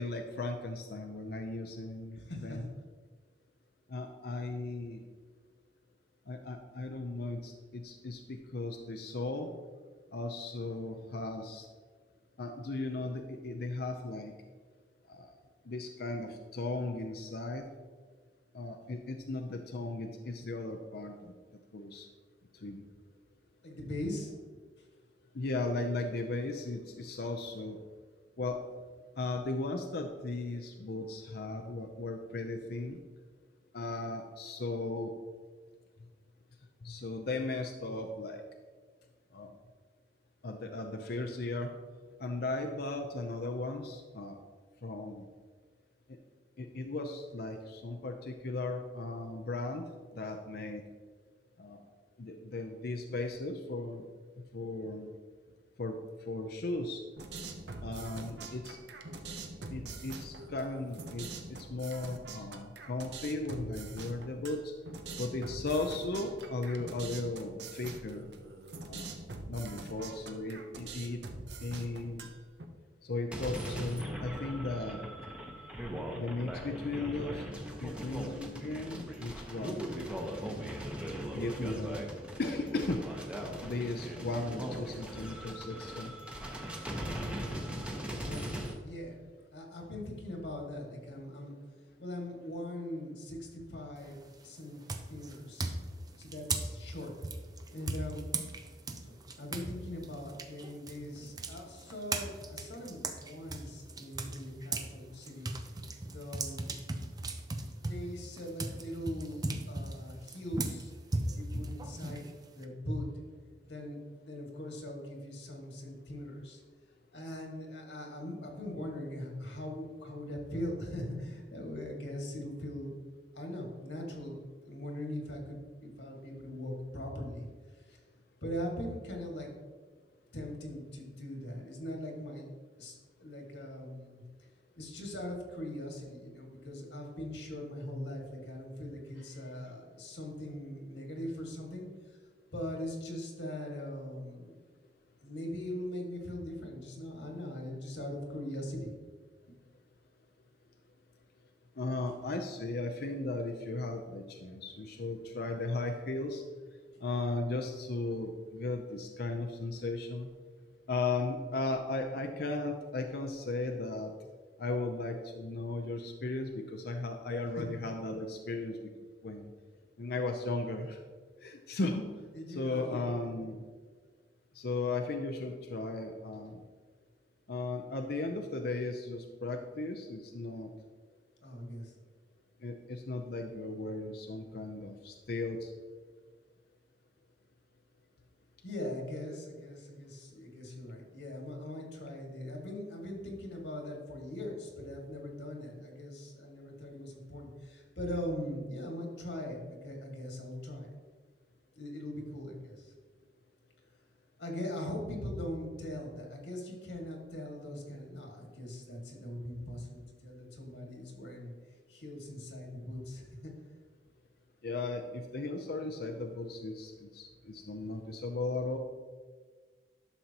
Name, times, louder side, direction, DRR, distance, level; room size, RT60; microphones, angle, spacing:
voice 1, 0.0-2.6 3.9-5.0 6.3-9.5 10.1-11.7 12.4-14.3 15.1-15.3 15.7-17.6 18.5-21.3 21.7-22.1 22.6-22.8 25.3-27.8 28.4-28.6 29.2-33.0 33.7-35.1 36.8-38.4 39.3-39.5 40.4-41.7 42.2-44.4 44.8-45.2 46.6-49.8 50.1-50.8 51.6-51.8 52.2-54.0 54.5-55.1 55.8-56.0 56.3-57.0 57.8-58.8 59.7-61.3 61.6-64.7 65.2-68.3 68.9-69.1 69.5-71.2 71.6-72.3 73.0-75.1 76.1-77.5 77.8-79.8 81.3-82.0 82.4-83.0 83.6-86.1 151.8-156.4 157.0-160.3 160.9-164.1 164.6-168.8 169.2-169.5 170.0-171.0 171.4-172.0 172.5-173.6 174.5-176.6 177.5-180.7 182.6-185.7 214.6-218.8, left 2 dB, 65° left, 4 dB, 0.6 m, -36 dB
voice 2, 2.1-2.6 23.6-24.3 88.1-88.6 88.8-89.2 89.5-91.5 92.0-94.2 94.4-94.8 95.1-95.8 96.2-97.1 97.7-98.3 99.0-105.5 106.0-106.7 107.8-110.9 111.2-112.2 112.5-113.1 113.6-116.6 117.1-122.9 123.3-124.4 124.6-127.5 127.7-128.0 128.4-129.5 130.3-132.5 132.8-134.2 134.8-141.9 142.5-144.6 145.2-148.9 149.5-149.6 167.6-167.7 172.3-173.4 181.4-181.9 188.6-200.9 201.7-202.9 204.4-211.5 211.9-213.5, left 1 dB, 85° left, 0 dB, 2.1 m, -41 dB
sound 1, 57.2-72.6, right 3 dB, 75° right, 0.8 m, -45 dB
sound 2, 73.3-88.7, equal, 5° right, 1.0 m, -39 dB
sound 3, 94.0-94.3 94.9-99.7 100.0-104.9 105.2-112.6, right 2 dB, 20° right, 0.6 m, -37 dB
11.5 x 6.8 x 3.0 m, 1.5 s
head